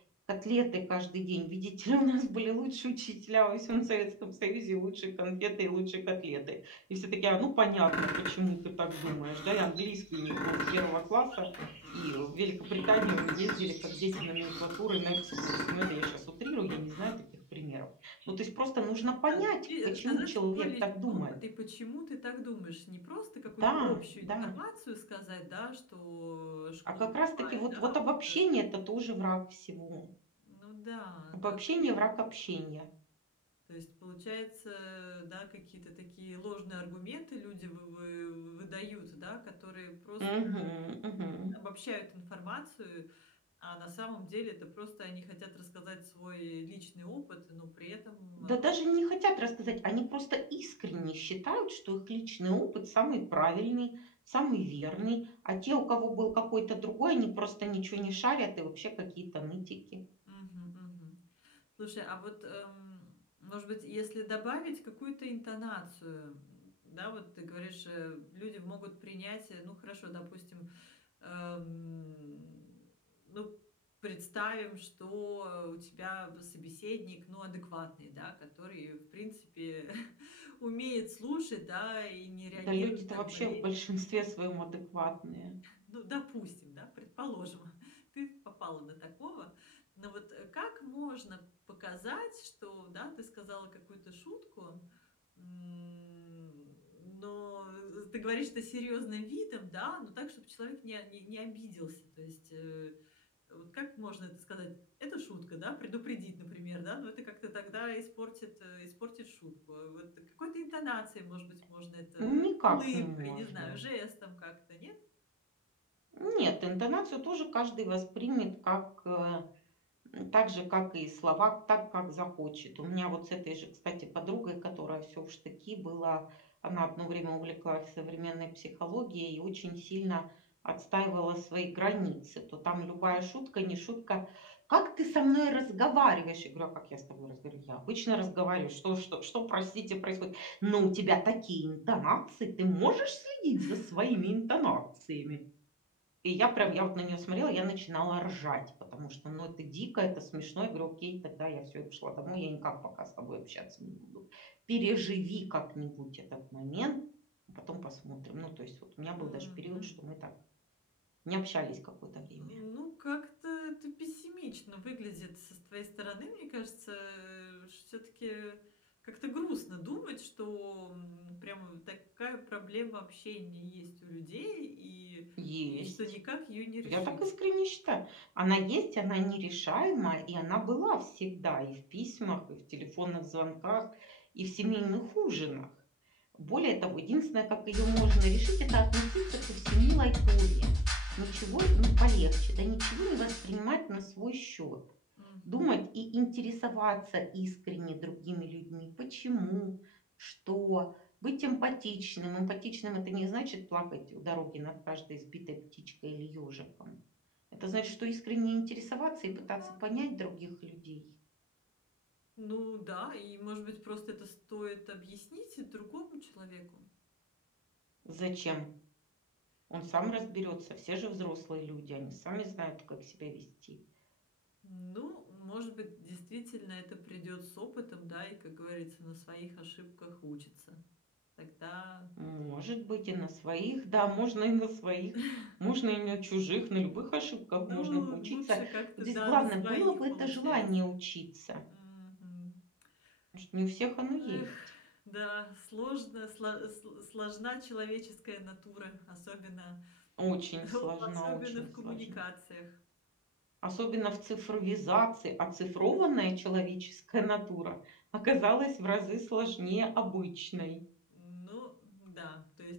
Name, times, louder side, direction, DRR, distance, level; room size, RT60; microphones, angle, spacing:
voice 1, 0.4-17.1 17.5-19.6 20.0-21.3 23.6-24.0 24.3-24.5 27.0-30.0 31.4-32.9 40.2-41.5 48.4-53.9 54.3-55.2 55.4-58.9 59.2-59.6 82.7-85.5 112.2-113.7 116.2-119.4 120.1-125.2 125.7-126.2 126.6-130.2 130.6-137.3 137.5-144.8 145.1-145.4 146.2-148.6 148.9-152.7 153.2-156.1 156.5-157.0 157.7-157.8 158.0-158.7 159.0-160.3 161.3-161.8 162.1-162.6 175.4-175.9 176.8-177.0 177.4-182.4 182.7-185.6 186.4-190.7 191.2-194.8 195.5-199.7 200.2-200.9 201.2-205.6 206.0-206.9 207.6-211.0 218.1-218.7 219.7-223.3 223.7-223.8 232.2-235.1 235.6-238.2 238.5-238.6 239.0-241.6 243.3-244.4 250.2-252.0 253.6-260.8, right 3 dB, 65° right, 6 dB, 0.5 m, -33 dB
sound 1, 7.9-8.5 8.9-9.7 10.1-11.0 11.3-12.2 12.6-14.8 15.2-16.1 16.4-17.1, equal, 25° left, 0.7 m, -37 dB
sound 2, 9.4-16.1 16.6-16.7 17.5-17.8 18.0-18.3, right 3 dB, 35° right, 0.8 m, -46 dB
voice 2, 12.9-13.6 13.9-14.2 19.3-19.4 19.7-27.1 27.4-28.0 28.3-28.4 30.5-31.9 33.7-40.7 41.2-48.6 60.3-61.1 61.4-72.9 73.2-73.5 74.0-83.6 84.1-84.2 85.6-91.4 91.7-94.8 95.4-103.2 103.5-104.7 105.0-110.1 110.4-114.9 132.7-133.2 143.6-143.9 159.2-160.0 162.4-168.6 169.0-175.4 175.7-177.2 195.2-195.7 207.5-208.0 209.3-209.8 212.4-216.9 224.6-230.8 231.4-232.1 235.1-235.6 237.6-240.9 241.7-242.6 243.0-243.2 244.2-250.0 250.6-252.8 261.1-262.7, left 3 dB, 85° left, 6 dB, 0.5 m, -43 dB
Dubby Beat, 187.7-193.5, equal, ahead, 1.2 m, -28 dB
2.8 x 2.1 x 2.4 m, 0.42 s
head